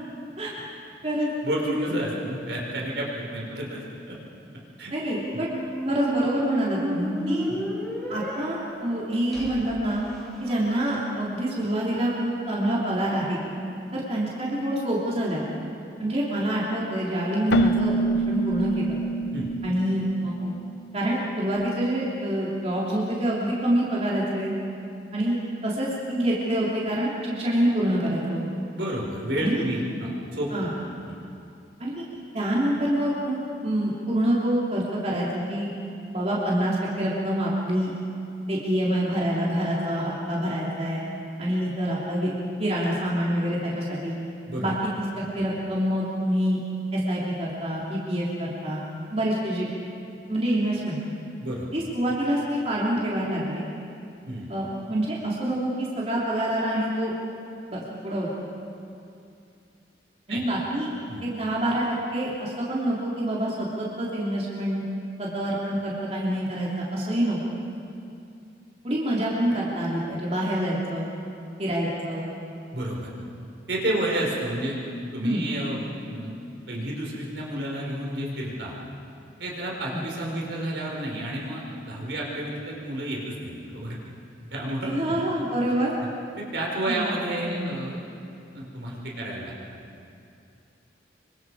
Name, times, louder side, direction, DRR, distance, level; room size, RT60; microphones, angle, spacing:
voice 1, 1.4-4.2 4.8-4.9 7.5-7.6 19.3-19.5 28.7-30.5 31.1-31.2 44.5-44.7 51.4-51.7 54.2-54.5 60.3-60.4 61.1-61.3 72.7-73.1 73.7-74.8 75.1-76.3 76.7-78.7 79.4-84.0 84.5-85.0 86.4-88.0 88.5-89.5, right 1 dB, 75° right, -3 dB, 5.1 m, -30 dB
voice 2, 4.9-5.5 5.8-7.5 8.1-10.0 10.4-13.4 13.9-15.4 16.0-19.0 19.6-20.5 20.9-24.5 25.1-25.4 25.6-28.4 29.4-29.6 30.5-30.7 31.8-32.0 32.3-35.7 36.1-37.9 38.5-41.0 41.4-44.2 44.6-45.0 45.3-46.6 46.9-48.8 49.1-49.7 50.3-51.0 51.7-53.6 54.5-57.1 57.7-58.3 60.3-60.9 61.2-61.8 62.1-64.8 65.2-67.4 68.8-71.1 71.6-72.3 75.2-75.4 79.9-80.0 84.8-85.9 86.8-87.1 87.4-87.7, right 1 dB, 35° right, -5 dB, 3.3 m, -26 dB
sound 1, 5.0-11.0, equal, ahead, 4.2 m, -33 dB
Keyboard (musical), 17.5-21.1, right 1 dB, 80° left, 0.8 m, -26 dB
26.5 x 25.0 x 5.0 m, 2.6 s
head